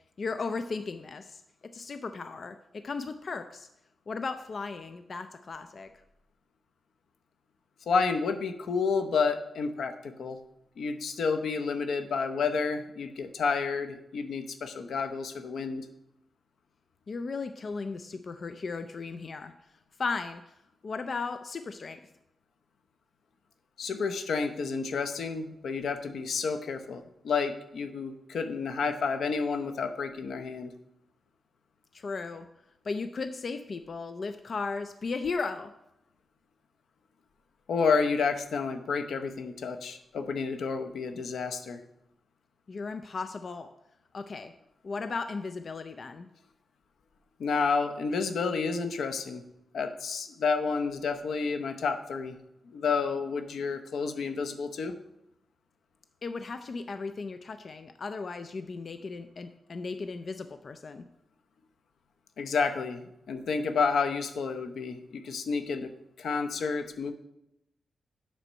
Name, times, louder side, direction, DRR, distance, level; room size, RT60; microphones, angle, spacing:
voice 1, 0.2-1.4 1.7-3.7 4.1-5.9 17.1-19.5 20.0-20.4 20.8-22.0 31.9-32.5 32.8-35.7 42.7-43.7 44.1-44.5 44.8-46.3 56.2-61.0, left 4 dB, 45° left, 9 dB, 0.4 m, -36 dB
voice 2, 7.9-10.4 10.8-15.9 23.8-30.7 37.7-41.8 47.4-49.4 49.7-52.4 52.7-54.9 62.4-65.9 66.2-67.1, left 5 dB, 80° left, 7 dB, 0.7 m, -30 dB
8.2 x 4.3 x 6.2 m, 0.84 s
wide cardioid pair, 135°, 0 cm